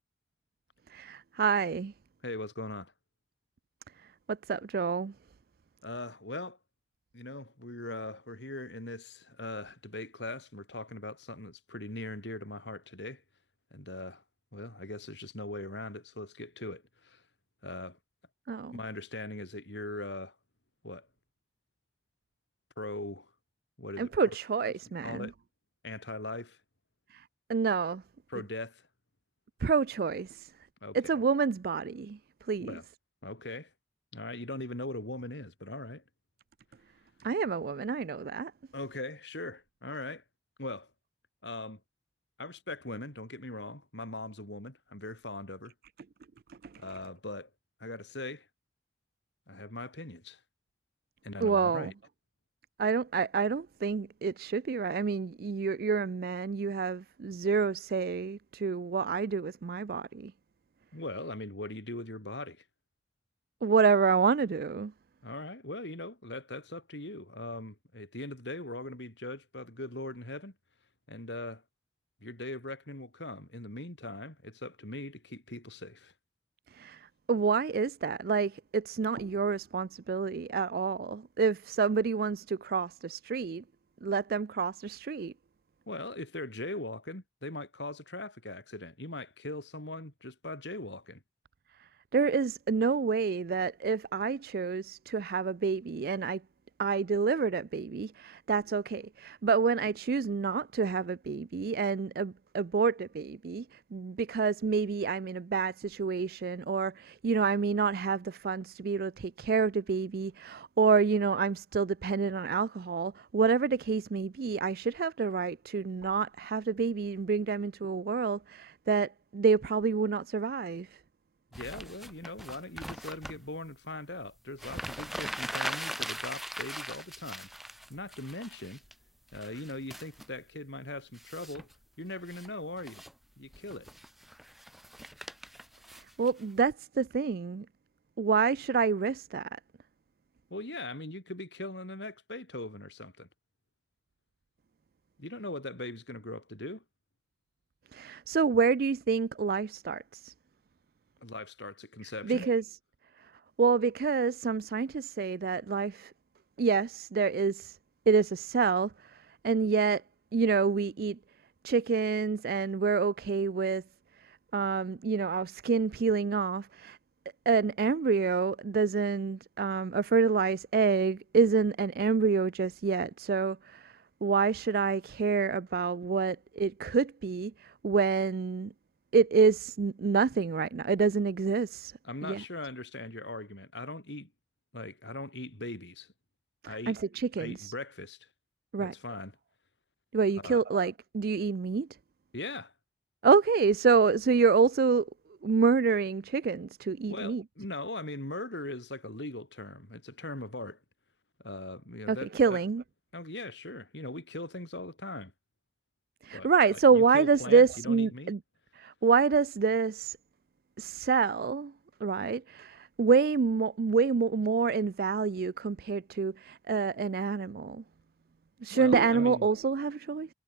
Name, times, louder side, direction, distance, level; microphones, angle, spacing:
voice 1, 0.9-1.9 4.5-5.1 18.5-18.7 24.0-25.3 27.5-28.0 29.6-30.5 30.9-32.2 32.5-32.7 37.2-38.5 51.4-51.9 52.8-60.3 63.6-64.9 76.8-77.0 77.3-83.6 84.0-85.3 92.1-96.4 96.8-103.6 103.9-120.9 136.2-137.7 138.2-139.4 147.9-150.3 152.2-152.6 153.6-156.1 156.6-157.8 158.1-158.9 159.4-160.0 160.3-161.2 161.6-163.8 164.5-167.0 167.5-173.9 174.2-177.5 177.8-178.7 179.1-181.9 182.2-182.4 186.6-187.7 188.7-188.9 190.1-191.9 193.2-195.1 195.4-197.4 202.1-202.8 206.2-208.4 208.8-210.2 210.8-211.7 212.0-217.8 218.6-220.3, right 5 dB, 55° right, 0.4 m, -27 dB
voice 2, 2.2-2.9 5.8-6.6 7.1-13.2 13.7-14.2 14.5-17.2 17.6-18.0 18.7-20.3 20.8-21.1 22.8-23.3 23.8-24.3 25.0-25.3 25.8-26.6 28.3-28.8 30.8-31.1 32.6-32.9 33.2-33.7 34.1-36.0 38.7-40.2 40.6-40.9 41.4-41.8 42.4-45.7 46.8-47.5 47.8-48.5 49.5-50.4 51.2-51.9 60.9-62.6 65.2-70.5 71.1-71.6 72.2-76.1 85.9-91.2 121.5-127.5 127.9-128.8 129.3-131.7 132.0-133.0 133.4-133.9 140.5-143.3 145.2-146.8 151.2-152.5 182.0-184.3 184.7-186.1 186.6-187.0 187.4-188.3 188.8-189.4 190.4-190.6 192.3-192.7 197.1-200.8 201.4-202.6 203.1-205.3 206.3-208.3 218.7-219.5, left 2 dB, 90° left, 6.5 m, -40 dB
sound 1, 121.5-123.4 124.3-124.4 124.5-128.9 129.3-130.3 131.1-131.7 132.1-132.5 132.8-133.1 133.5-136.6, equal, ahead, 4.0 m, -41 dB
head